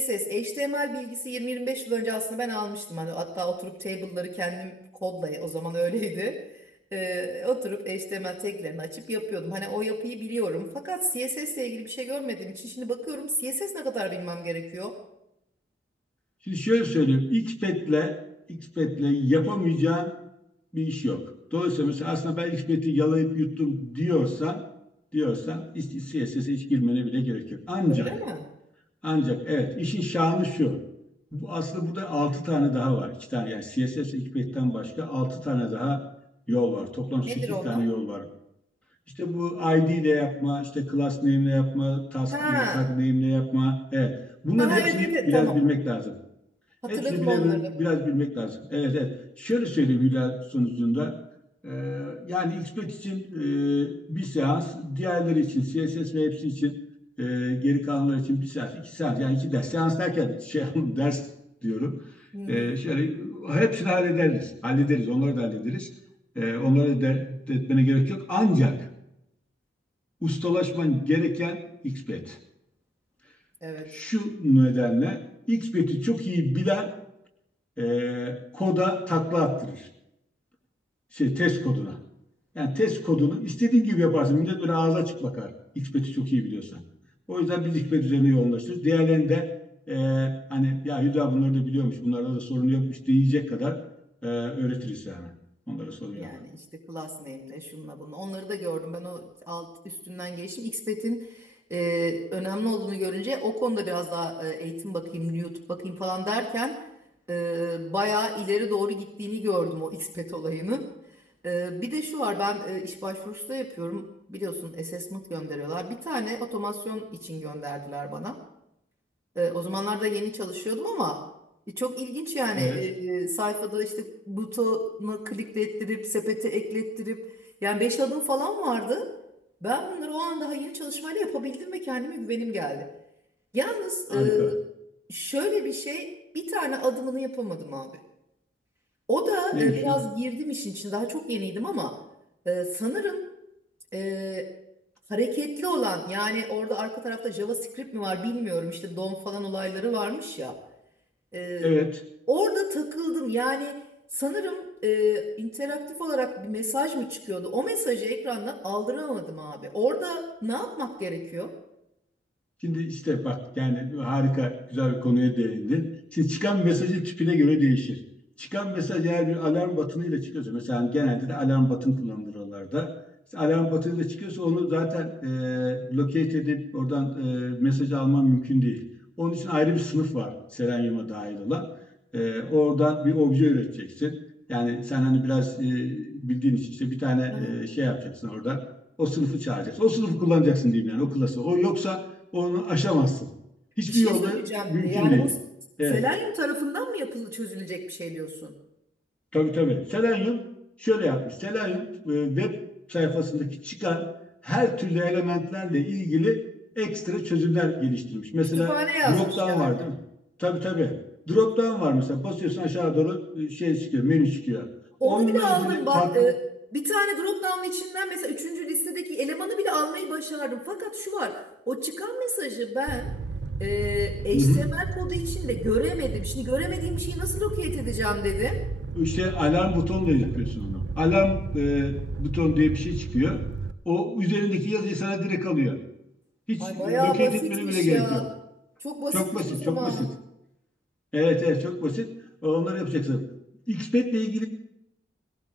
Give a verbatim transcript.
H T M L bilgisi yirmi yirmi beş yıl önce aslında ben almıştım. Hani hatta oturup table'ları kendim kodla, o zaman öyleydi. Ee, oturup H T M L taglerini açıp yapıyordum. Hani o yapıyı biliyorum. Fakat C S S ile ilgili bir şey görmediğim için şimdi bakıyorum, C S S ne kadar bilmem gerekiyor? Şimdi şöyle söyleyeyim. Xpath'le Xpath'le yapamayacağın bir iş yok. Dolayısıyla mesela aslında ben Xpath'i yalayıp yuttum diyorsan diyorsan C S S'e hiç girmene bile gerek yok. Ancak ancak evet, işin şanı şu. Bu aslında burada altı tane daha var. iki tane, yani C S S Xpath'ten başka altı tane daha yol var. Toplam sekiz tane yol var. İşte bu I D ile yapma, işte class name ile yapma, task name ile yapma. Evet. Bunların ha, hepsini evet, biraz tamam. bilmek lazım. Hepsini biraz, biraz bilmek lazım. Evet, evet. Şöyle söyleyeyim Hilal sonucunda. E, yani Xpath için e, bir seans, diğerleri için, C S S ve hepsi için, e, geri kalanlar için bir seans, iki seans. Yani iki ders. Seans derken şey, ders diyorum. Hmm. E, şöyle hepsini hallederiz. Hallederiz. Onları da hallederiz. E, onları da etmene gerek yok. Ancak ustalaşman gereken Xpath. Evet. Şu nedenle Xpath'i çok iyi bilen e, koda takla attırır. Şey, test koduna. Yani test kodunu istediğin gibi yaparsın. Millet böyle ağzı açık bakar. Xpath'i çok iyi biliyorsan. O yüzden biz Xpath üzerine yoğunlaşırız. Diğerlerinde e, hani ya Hüda bunları da biliyormuş, bunlarda da sorun yokmuş diyecek kadar e, öğretiriz yani. Onlara sorun yok. Yani işte class name'le, şununla bununla. Onları da gördüm. Ben o alt üstünden geçtim. Xpath'in e, önemli olduğunu görünce o konuda biraz daha e, eğitim bakayım, YouTube bakayım falan derken e, bayağı ileri doğru gittiğini gördüm o Xpath olayının. E, bir de şu var, ben e, iş başvurusu da yapıyorum. Biliyorsun assessment gönderiyorlar. Bir tane otomasyon için gönderdiler bana. E, o zamanlarda yeni çalışıyordum ama çok ilginç yani. Evet. E, sayfada işte butonu kliklettirip, sepete eklettirip, yani beş adım falan vardı. Ben bunları o an daha yeni çalışmayla yapabildim ve kendime güvenim geldi. Yalnız e, şöyle bir şey, bir tane adımını yapamadım abi. O da e, biraz girdim işin içine, daha çok yeniydim ama e, sanırım e, hareketli olan, yani orada arka tarafta JavaScript mi var bilmiyorum, işte D O M falan olayları varmış ya. E, evet. Orada takıldım yani, sanırım e, interaktif olarak bir mesaj mı çıkıyordu? O mesajı ekrandan aldıramadım abi. Orada ne yapmak gerekiyor? Şimdi işte bak, yani harika, güzel bir konuya değindin. Şimdi çıkan mesajın tipine göre değişir. Çıkan mesaj eğer bir alarm batınıyla çıkıyorsa, mesela genelde de alarm batın kullanılırlarda. İşte alarm batınıyla çıkıyorsa onu zaten e, locate edip oradan e, mesajı alman mümkün değil. Onun için ayrı bir sınıf var Selenium'a dahil olan. E, oradan bir obje üreteceksin. Yani sen hani biraz e, bildiğin için işte bir tane e, şey yapacaksın orada. O sınıfı çağıracaksın. O sınıfı kullanacaksın diyeyim yani, o klası. O yoksa onu aşamazsın. Hiçbir şey yolda mümkün yani değil. Evet. Selenium tarafından mı yapılı çözülecek bir şey diyorsun? Tabii tabii. Selenium şöyle yapmış. Selenium web sayfasındaki çıkan her türlü elementlerle ilgili ekstra çözümler geliştirmiş. Mesela drop-down var değil mi? Tabii tabii. Drop-down var mesela. Basıyorsun aşağı doğru şey çıkıyor, menü çıkıyor. Onu bile aldım bak. Farklı... Bir tane drop-down içinden mesela üçüncü listedeki elemanı bile almayı başardım. Fakat şu var, o çıkan mesajı ben e, H T M L kodu içinde göremedim. Şimdi göremediğim bir şeyi nasıl locate edeceğim dedim. İşte alarm butonuyla yapıyorsun onu. Alarm e, buton diye bir şey çıkıyor. O üzerindeki yazıyı sana direkt alıyor. Hiç locate etmene bile gerek yok. Çok basit. Çok basit, çok basit. Evet, evet, çok basit. Onları yapacaksın. Xpath ile ilgili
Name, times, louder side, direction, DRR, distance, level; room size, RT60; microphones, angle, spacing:
voice 1, 0.0-4.7 5.0-6.4 6.9-14.9 27.9-28.4 37.2-37.9 42.3-42.8 44.6-45.5 46.8-47.7 62.3-62.8 73.6-73.9 96.1-106.8 107.3-110.9 111.4-114.0 114.3-118.4 119.4-121.2 121.7-127.2 127.6-129.1 129.6-132.9 133.5-134.6 135.1-136.1 136.3-138.0 139.1-142.0 142.5-143.2 143.9-144.5 145.1-150.6 151.3-151.7 152.3-153.8 154.1-161.5 187.3-187.6 193.9-195.3 195.9-198.5 208.5-209.9 215.0-216.4 216.7-223.1 223.6-228.6 236.6-237.3 237.6-238.2 238.8-240.1, equal, 15° right, 0 dB, 1.9 m, -29 dB
voice 2, 16.5-18.2 18.5-20.1 20.7-21.2 21.5-24.6 25.1-28.1 29.0-30.8 31.3-36.0 36.5-38.3 39.2-44.2 44.4-46.2 46.9-49.1 49.4-51.1 51.6-56.7 57.2-61.2 61.6-62.0 62.5-65.9 66.4-68.8 70.2-72.4 73.9-75.2 75.5-76.9 77.8-79.9 81.1-82.0 82.5-86.8 87.3-89.5 89.9-93.8 94.2-95.3 95.7-96.3 122.5-122.8 134.1-134.5 139.5-140.0 151.6-152.0 162.6-165.8 166.1-168.0 168.4-172.9 173.3-178.8 179.2-181.6 182.1-184.2 184.5-188.6 189.0-192.0 192.3-193.3 193.8-195.3 195.8-196.0 199.3-200.4 200.8-202.6 202.9-204.1 204.4-206.4 206.8-208.8 209.0-209.9 210.4-211.0 211.3-214.7 215.0-216.3 224.3-224.7 228.9-233.4 233.9-235.8 236.5-238.2 239.1-240.1 241.1-242.1 242.4-243.2 243.7-244.5, left 1 dB, 5° left, -1 dB, 2.3 m, -25 dB
Fire, 222.9-233.7, right 4 dB, 70° right, 0.5 m, -32 dB
21.0 x 17.5 x 3.8 m, 0.81 s
head